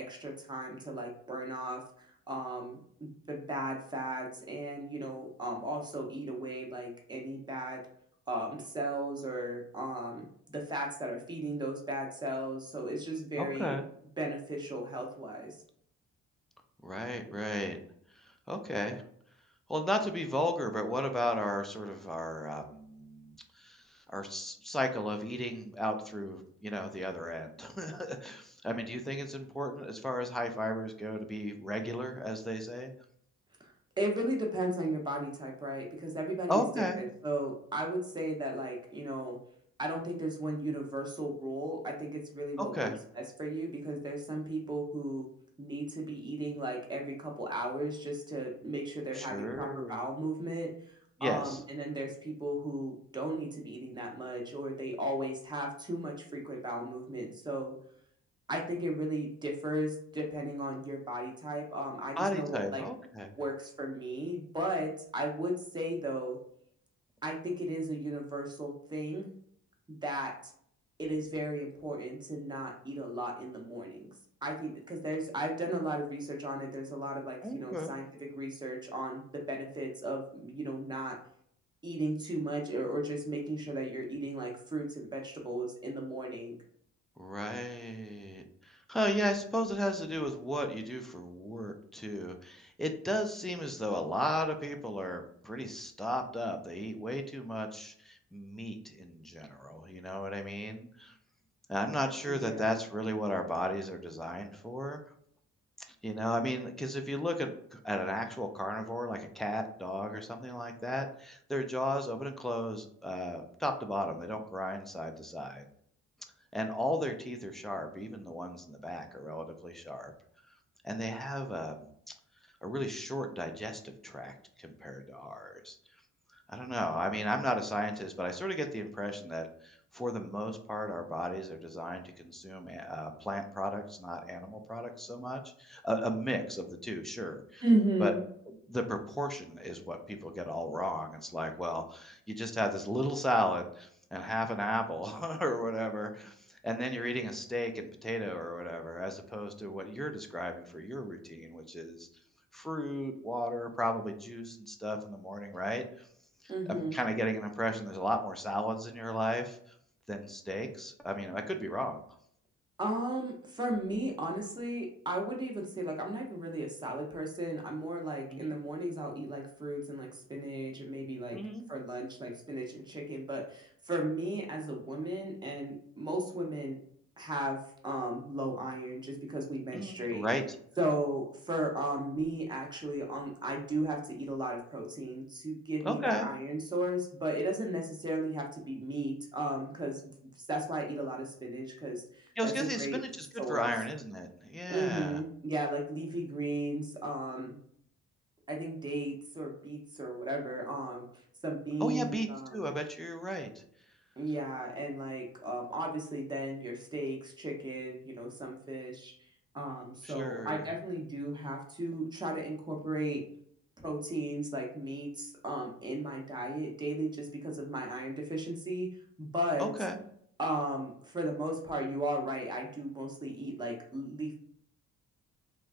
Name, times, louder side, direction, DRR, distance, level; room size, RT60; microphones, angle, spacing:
voice 1, 0.0-7.8 8.3-13.8 14.2-15.6 34.0-39.4 39.8-45.3 45.6-57.7 58.5-62.8 63.4-66.4 67.2-69.3 69.9-70.3 71.0-74.0 74.4-81.2 81.8-86.6 102.2-102.7 137.6-138.2 156.5-157.0 162.8-171.4 171.7-176.8 177.2-180.3 180.8-190.0 190.4-193.0 193.4-193.7 194.7-197.6 198.5-202.6 204.2-209.3 209.5-213.2 213.8-218.9 219.2-219.7 220.4-224.4, right 1 dB, 15° right, 1 dB, 0.8 m, -36 dB
voice 2, 13.4-13.9 16.8-17.8 18.5-19.0 19.7-32.9 36.5-37.0 42.6-43.0 49.1-50.0 51.2-51.6 62.2-63.4 77.4-77.9 87.2-101.1 101.7-105.0 106.0-115.7 116.5-120.1 120.8-121.9 122.6-125.8 126.5-137.6 138.0-138.1 138.7-146.3 146.6-152.1 152.5-156.1 156.4-159.6 160.1-162.0 168.3-168.5 171.3-171.7 179.7-180.4 185.8-186.3 192.4-195.2 201.8-203.6 210.0-210.6 219.6-220.0, equal, ahead, 4 dB, 0.4 m, -35 dB
3.2 x 2.3 x 2.5 m, 0.64 s
cardioid pair, 90°, 30 cm